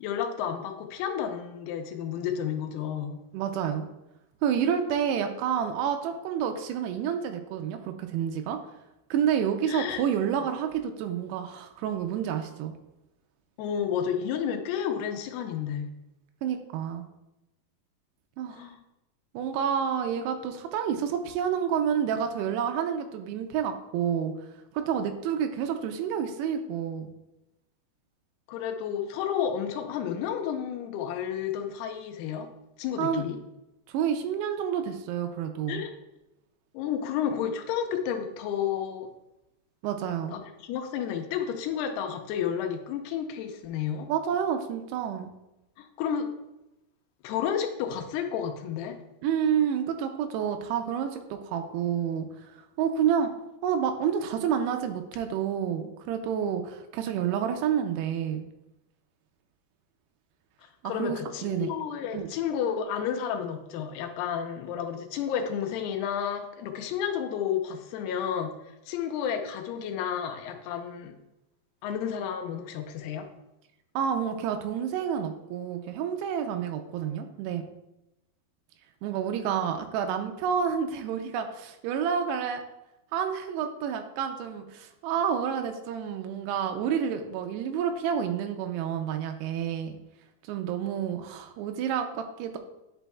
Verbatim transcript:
연락도 안 받고 피한다는 게 지금 문제점인 거죠. 맞아요. 그 이럴 때 약간, 아, 조금 더, 지금 한 이 년째 됐거든요. 그렇게 된 지가. 근데 여기서 더 연락을 하기도 좀 뭔가, 하, 그런 거 뭔지 아시죠? 어, 맞아. 이 년이면 꽤 오랜 시간인데. 그니까. 아, 뭔가 얘가 또 사정이 있어서 피하는 거면 내가 더 연락을 하는 게 또 민폐 같고, 그렇다고 냅두기 계속 좀 신경이 쓰이고. 그래도 서로 엄청, 한 몇 년 정도 알던 사이세요? 친구들끼리? 한, 저희 십 년 정도 됐어요, 그래도. 어, 그러면 거의 초등학교 때부터, 나 맞아요. 중학생이나 이때부터 친구였다가 갑자기 연락이 끊긴 케이스네요. 맞아요, 진짜. 그러면 결혼식도 갔을 것 같은데? 음, 그죠, 그죠. 다 결혼식도 가고, 어, 그냥, 어, 막 엄청 자주 만나지 못해도, 그래도 계속 연락을 했었는데, 아, 그러면 그리고, 그 사, 네네. 친구의 음. 친구 아는 사람은 없죠. 약간 뭐라 그러지? 친구의 동생이나 이렇게 십 년 정도 봤으면 친구의 가족이나 약간 아는 사람은 혹시 없으세요? 아, 뭐, 걔가 동생은 없고, 걔 형제 자매가 없거든요? 근데, 뭔가 우리가, 아까 남편한테 우리가 연락을 하는 것도 약간 좀, 아, 뭐라 해야 되지? 좀 뭔가, 우리를 뭐 일부러 피하고 있는 거면, 만약에, 좀 너무, 하, 오지랖 같기도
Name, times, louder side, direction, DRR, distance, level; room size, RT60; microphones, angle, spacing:
voice 1, 0.0-3.2 9.7-10.0 13.6-15.9 18.5-18.8 28.5-32.5 32.8-33.4 35.7-35.9 36.7-39.1 40.3-44.1 45.8-46.3 47.2-49.0 60.8-68.5 68.9-71.2 71.8-73.3, left 8 dB, 85° left, 5 dB, 2.6 m, -31 dB
voice 2, 3.3-3.9 4.4-8.6 9.1-12.7 16.4-17.1 18.4-18.7 19.3-24.3 24.7-27.1 33.0-33.3 33.9-35.8 39.8-40.4 44.1-45.3 49.2-53.3 53.6-58.5 61.0-61.7 62.1-62.3 74.0-77.6 79.0-82.6 83.1-90.0 90.5-92.6, right 8 dB, 90° right, 6 dB, 2.7 m, -29 dB
10.0 x 5.3 x 2.3 m, 0.93 s
omnidirectional pair, 4.7 m